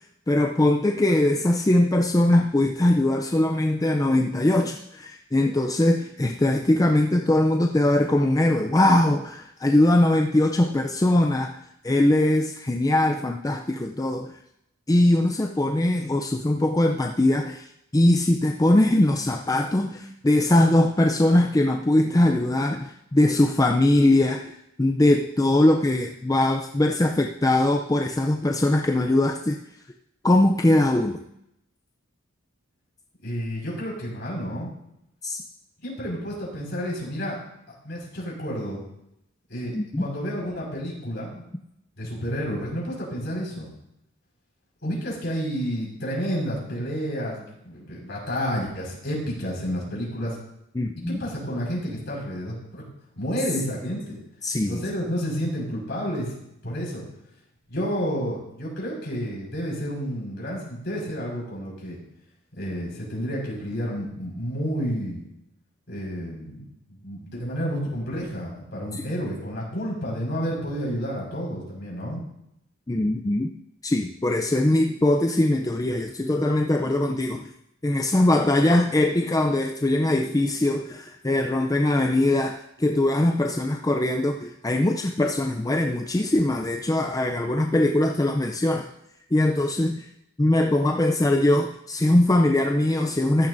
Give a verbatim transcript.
Pero ponte que de esas cien personas pudiste ayudar solamente a noventa y ocho. Entonces, estadísticamente todo el mundo te va a ver como un héroe. ¡Wow! Ayuda a noventa y ocho personas. Él es genial, fantástico y todo. Y uno se pone o sufre un poco de empatía. Y si te pones en los zapatos de esas dos personas que no pudiste ayudar, de su familia, de todo lo que va a verse afectado por esas dos personas que no ayudaste, ¿cómo queda uno? Eh, yo creo que mal, ¿no? Siempre me he puesto a pensar eso. Mira, me has hecho recuerdo. eh, cuando veo alguna película de superhéroes, me he puesto a pensar eso. Ubicas que hay tremendas peleas, batallas épicas en las películas. ¿Y qué pasa con la gente que está alrededor? Muere esa gente. Los Sí. héroes no se sienten culpables por eso. Yo, yo creo que debe ser un gran, debe ser algo con lo que eh, se tendría que lidiar muy, eh, de manera muy compleja para un héroe, con la culpa de no haber podido ayudar a todos también, ¿no? Ujú. Sí, por eso es mi hipótesis y mi teoría. Yo estoy totalmente de acuerdo contigo. En esas batallas épicas donde destruyen edificios, eh, rompen avenidas, que tú ves a las personas corriendo, hay muchas personas, mueren muchísimas. De hecho, a- en algunas películas te las mencionan. Y entonces me pongo a pensar yo, si es un familiar mío, si es una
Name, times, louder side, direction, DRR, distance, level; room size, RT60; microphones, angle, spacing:
voice 1, 0.3-14.3 14.9-17.7 17.9-24.5 24.8-29.6 30.2-31.2 35.2-35.4 39.7-40.0 50.7-51.2 54.4-54.8 68.9-69.0 72.9-73.5 73.8-77.5 77.8-88.9 89.3-90.1 90.4-93.5, left 1 dB, 15° left, 3 dB, 0.4 m, -21 dB
voice 2, 33.2-34.7 35.8-37.4 37.8-38.8 39.5-41.4 42.0-43.7 44.8-50.3 51.2-52.8 53.2-54.2 54.7-56.4 56.6-57.0 57.7-62.0 62.6-65.2 65.9-72.2, equal, 55° left, -3 dB, 5.1 m, -30 dB
14.5 x 12.0 x 2.6 m, 0.81 s
head